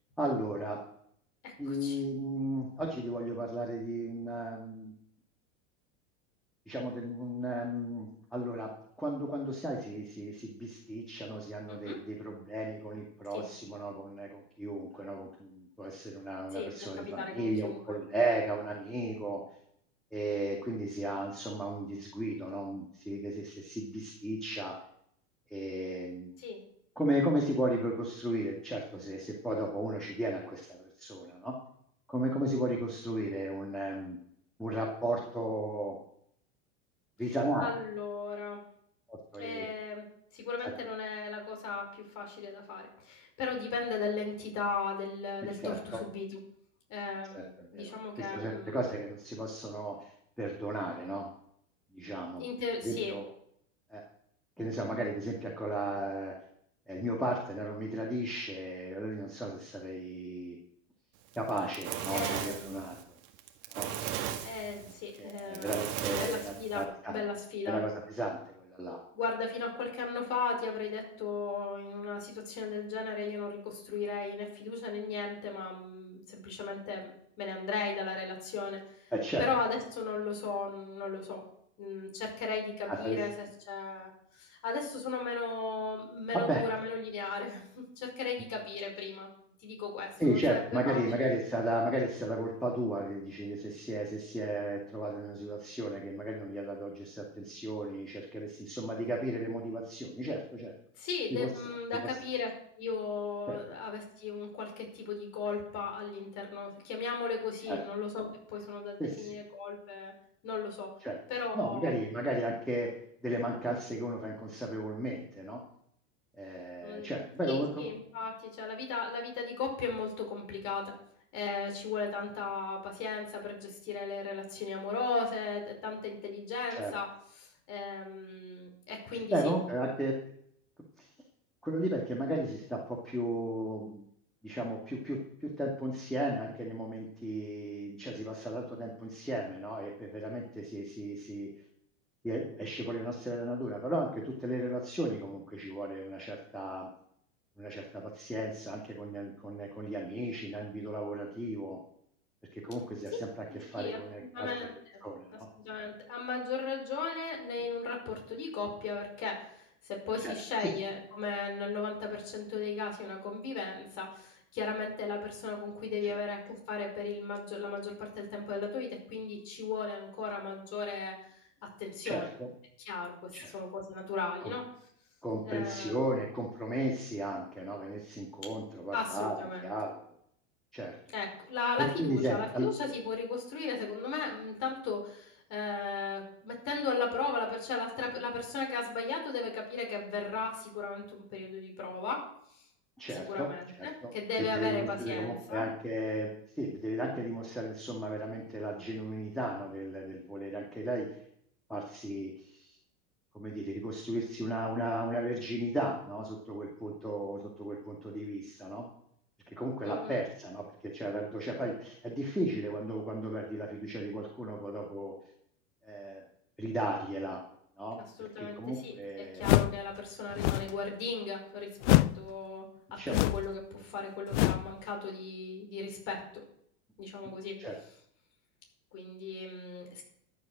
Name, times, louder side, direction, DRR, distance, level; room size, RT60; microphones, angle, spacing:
voice 1, 0.2-0.8 1.6-4.9 6.7-8.7 9.0-19.4 20.1-24.7 25.5-26.4 27.0-31.5 32.1-34.2 34.6-36.0 37.2-37.7 39.1-39.7 40.6-40.7 45.6-46.0 47.3-50.1 50.4-51.3 51.9-52.4 52.8-53.2 53.9-54.0 54.6-56.3 56.9-60.6 61.4-63.0 63.7-63.9 65.1-67.2 67.7-69.0 79.1-79.4 82.9-83.2 86.3-86.6 90.2-100.7 101.3-101.5 102.0-102.1 103.5-103.6 107.7-107.8 109.0-109.3 111.0-111.2 111.5-112.9 113.2-115.6 116.4-117.8 126.7-126.9 129.3-130.1 131.0-131.1 131.6-134.1 134.4-141.5 142.2-146.9 147.6-151.8 152.5-154.5 155.0-155.5 160.2-160.3 160.6-160.7 172.0-172.5 173.3-173.5 174.4-174.5 175.2-179.4 179.6-180.0 180.7-181.0 182.0-182.7 193.0-193.5 193.8-194.1 194.4-201.1 201.7-202.8 203.3-208.9 209.5-215.1 215.8-216.2 216.6-217.4 217.8-219.5 223.0-223.2 227.6-227.7, right 1 dB, ahead, -3 dB, 2.4 m, -35 dB
voice 2, 1.4-2.0 11.7-12.0 13.3-13.5 16.5-16.7 17.0-17.8 26.4-26.6 37.6-38.6 39.4-40.0 40.3-46.4 46.9-48.8 52.4-53.2 62.1-62.8 64.4-66.8 67.1-67.8 69.1-77.1 77.4-79.0 79.4-81.4 81.8-84.1 84.4-89.3 89.6-90.6 90.9-91.0 101.0-102.5 102.8-110.1 110.4-110.9 111.3-111.9 116.8-120.9 121.3-127.1 127.4-129.5 153.5-154.7 155.6-171.2 171.8-172.3 172.8-174.6 175.5-176.0 178.9-179.7 181.1-192.2 193.1-195.6 209.8-210.2 218.2-218.6 218.8-218.9 219.3-222.7 222.9-226.2 227.0-227.5 228.9-230.0, left 5 dB, 50° left, 2 dB, 5.4 m, -36 dB
Fire, 61.4-66.8, right 10 dB, 60° right, 1.8 m, -36 dB
sound 1, 219.4-219.8 220.3-220.7 221.8-222.2 223.1-223.5 224.3-224.7, left 17 dB, 75° left, 0.6 m, -25 dB
13.0 x 8.0 x 6.3 m, 0.68 s
supercardioid pair, 120°, 36 cm